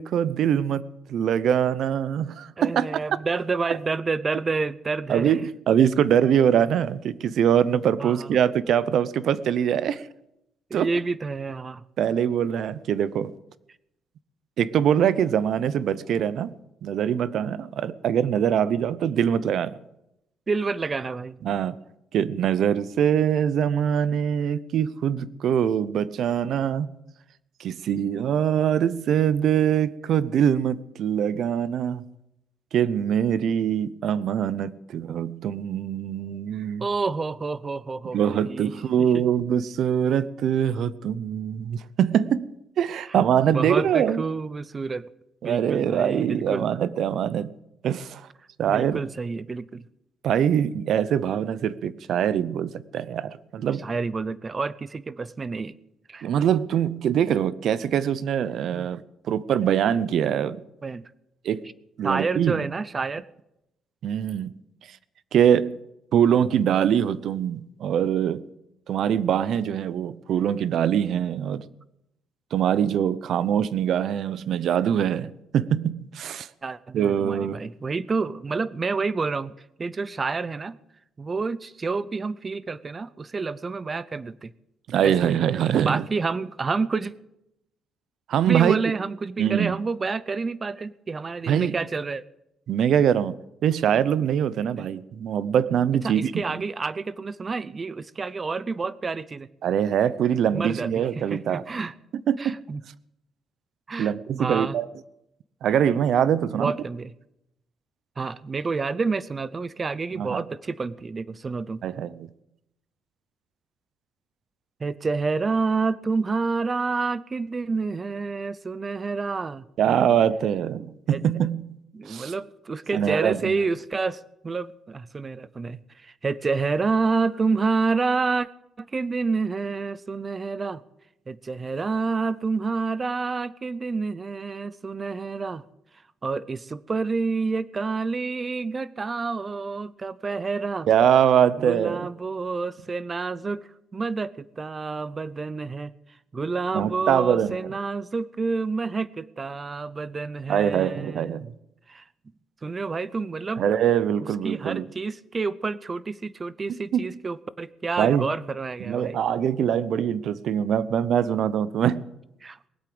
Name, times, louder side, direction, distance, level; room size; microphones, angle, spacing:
voice 1, 0.0-2.9 5.1-10.1 10.7-10.9 12.0-13.3 14.6-16.5 16.8-19.8 21.4-21.7 22.1-26.9 27.6-32.1 32.7-36.8 38.1-42.5 42.8-44.2 45.4-47.5 47.8-48.3 48.6-49.0 50.2-53.8 56.2-59.0 59.3-60.6 61.4-61.6 62.0-62.6 64.0-64.5 65.3-65.8 66.1-68.4 68.9-71.6 72.5-76.5 76.9-77.6 84.9-86.0 88.3-88.8 89.4-89.7 91.5-91.7 92.7-93.4 93.6-96.3 99.6-101.6 102.3-102.6 104.0-104.9 105.6-106.7 110.1-110.4 111.8-112.3 119.8-121.7 122.1-122.3 122.9-123.7 140.9-142.1 146.7-147.6 150.5-151.5 153.6-154.8 156.9-157.1 158.0-158.3 158.8-162.1, right 9 dB, 65° right, 0.7 m, -23 dB
voice 2, 2.6-5.3 8.0-8.4 10.7-11.8 20.5-21.4 36.8-38.7 39.0-39.2 43.1-43.2 43.4-45.1 45.4-46.7 48.7-49.9 53.8-55.8 56.1-56.3 58.7-58.9 60.8-61.1 62.0-63.3 76.6-79.5 79.8-80.8 81.2-84.5 85.0-85.4 85.8-87.1 88.5-92.2 94.8-94.9 96.0-99.5 100.5-101.9 102.4-102.8 103.9-104.8 106.5-107.1 108.2-111.8 114.8-119.6 121.1-121.2 121.9-128.5 128.8-130.8 131.3-135.6 136.2-140.9 141.6-145.9 146.3-151.4 151.9-152.0 152.6-153.6 154.4-159.2 162.4-162.6, right 4 dB, 30° right, 0.6 m, -29 dB
19.5 x 8.5 x 7.8 m
cardioid pair, 120°, 0 cm